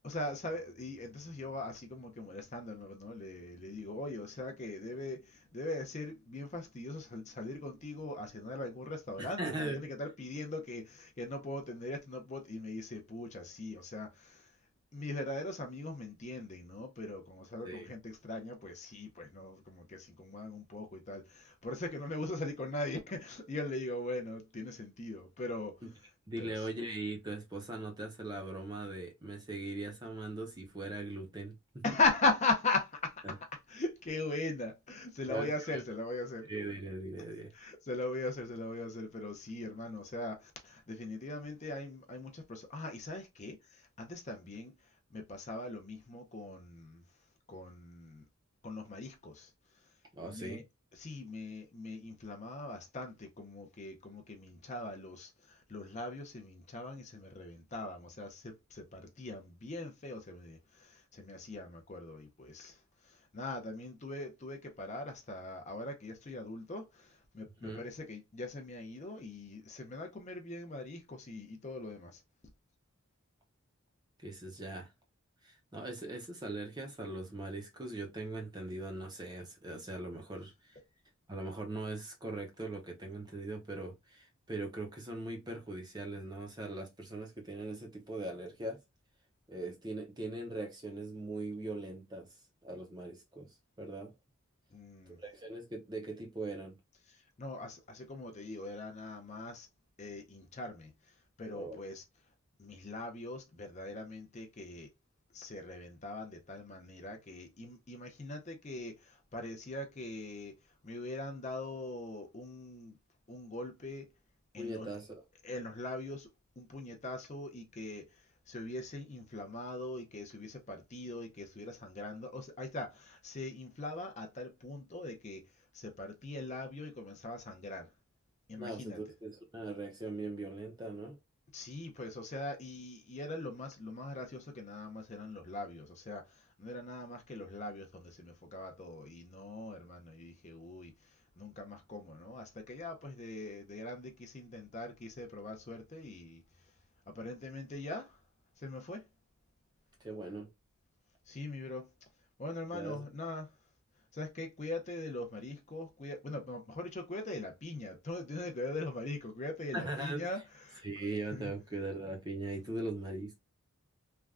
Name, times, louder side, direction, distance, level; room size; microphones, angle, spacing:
voice 1, 0.0-14.6 14.9-25.8 26.4-26.7 31.8-33.4 33.7-36.5 37.5-47.0 47.5-48.2 48.6-49.5 50.3-50.6 50.9-72.2 94.7-95.2 97.1-99.7 100.0-102.0 102.6-104.9 105.3-110.6 110.8-113.0 113.3-114.1 114.5-114.9 115.4-116.3 116.6-125.4 125.7-127.9 128.5-129.0 131.5-146.4 147.1-148.2 148.6-149.0 151.3-151.9 152.4-153.5 154.1-160.8 161.3-161.5, left 2 dB, 30° left, 0.5 m, -40 dB
voice 2, 9.2-9.8 17.6-17.9 26.3-31.5 31.8-31.9 33.2-33.3 35.3-35.5 36.5-37.5 50.1-50.6 67.6-67.8 74.2-74.9 75.4-80.8 81.3-88.8 89.5-92.3 92.6-94.1 95.1-96.8 101.5-101.8 114.6-115.2 128.6-131.2 150.0-150.5 152.7-153.0 159.7-160.3 160.8-163.4, right 2 dB, 20° right, 0.6 m, -40 dB
3.3 x 2.2 x 2.4 m
head